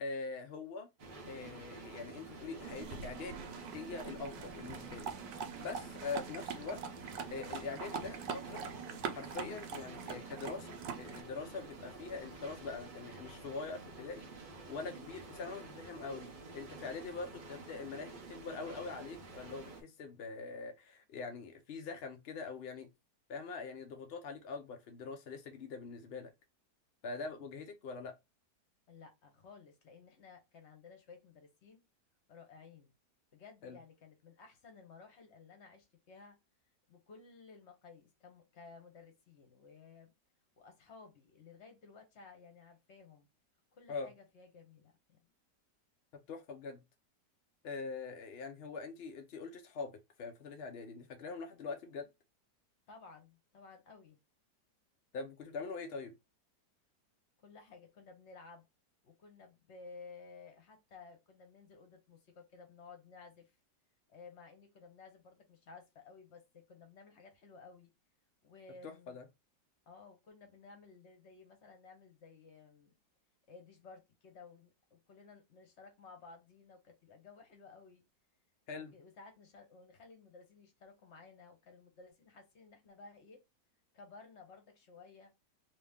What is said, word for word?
آه هو آه يعني انت تقولي هيئه الاعداد هي الافضل بالنسبه لي، بس آه في نفس الوقت آه الاعداد ده حرفيا يعني كدراسه الدراسه بتبقى فيها الدراسه بقى مش صغير في ابتدائي ولا كبير في ثانوي فاهم قوي، انت في اعدادي برضه بتبدا المناهج بتكبر قوي قوي عليك، فاللي هو بتحس ب يعني في زخم كده او يعني فاهمه يعني ضغوطات عليك اكبر في الدراسه لسه جديده بالنسبه لك، فده واجهتك ولا لا؟ لا خالص، لان احنا كان عندنا شويه مدرسين رائعين بجد، حلو. يعني كانت من احسن المراحل اللي انا عشت فيها بكل المقاييس كم- كمدرسين و... واصحابي اللي لغايه دلوقتي ع- يعني عارفاهم، كل اه حاجه فيها جميله يعني. طب تحفه بجد. آه يعني هو انت انت قلتي اصحابك في فتره اعدادي انت فاكراهم لحد دلوقتي بجد؟ طبعا طبعا قوي. طب كنتوا بتعملوا ايه طيب؟ كل حاجه كنا بنلعب، وكنا ب... حتى كنا بننزل اوضه موسيقى كده بنقعد نعزف. آه، مع اني كنا بنعزف برضك مش عازفه قوي، بس كنا بنعمل حاجات حلوه قوي. و طب تحفه ده. اه وكنا بنعمل زي مثلا نعمل زي آه، ديش بارتي كده، ون- وكلنا نشترك مع بعضينا، وكانت يبقى الجو حلو قوي. حلو. وك- وساعات نشار... ونخلي المدرسين يشتركوا معانا، وكان المدرسين حاسين ان احنا بقى ايه، كبرنا برضك شوية.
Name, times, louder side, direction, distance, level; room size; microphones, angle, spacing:
voice 1, 0.0-0.9 1.3-5.1 5.6-6.8 7.3-8.6 9.1-14.3 14.7-16.3 16.5-22.9 23.3-26.3 27.0-28.1 33.6-33.8 43.9-44.1 46.3-46.8 47.6-49.9 50.2-52.1 55.1-56.1 68.8-69.2 78.7-78.9, left 4 dB, 80° left, 0.5 m, -43 dB
sound 1, 1.0-19.8, right 3 dB, 50° right, 0.5 m, -50 dB
sound 2, 2.6-11.2, right 6 dB, 80° right, 1.3 m, -43 dB
voice 2, 28.9-31.8 32.3-32.9 33.3-36.4 36.9-40.1 40.6-43.3 43.7-45.3 52.9-54.2 57.4-58.7 59.0-63.5 64.1-67.9 68.4-69.2 69.9-72.9 73.5-78.0 78.7-83.4 83.9-85.3, left 4 dB, 45° left, 1.0 m, -56 dB
3.0 x 2.8 x 3.5 m
omnidirectional pair, 2.0 m